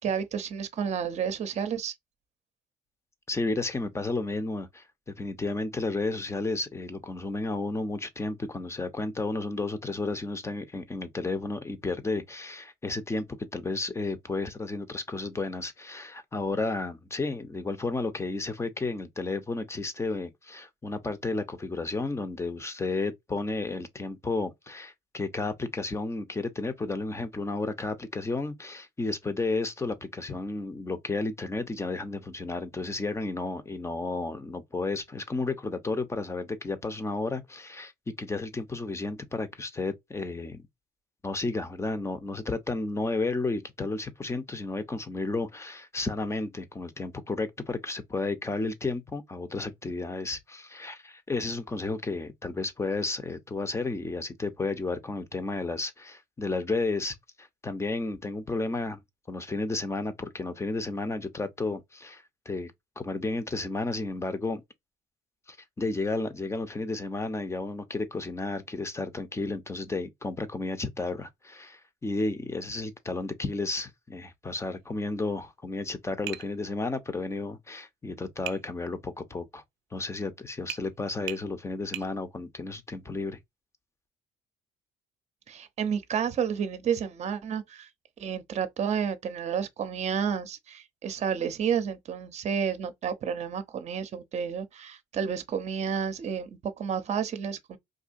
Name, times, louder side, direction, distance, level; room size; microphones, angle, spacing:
voice 1, 0.0-1.9 85.5-87.9 88.2-97.8, right 7 dB, 40° right, 0.7 m, -31 dB
voice 2, 3.3-4.8 5.2-37.9 38.2-40.6 41.2-59.0 59.3-64.6 65.5-79.6 79.9-83.4, left 3 dB, 15° left, 0.6 m, -32 dB
Tap, 76.3-76.5 78.5-78.6 80.7-80.9 81.3-81.5 81.9-82.1, right 15 dB, 85° right, 0.4 m, -36 dB
3.8 x 2.7 x 2.5 m
cardioid pair, 110°, 17 cm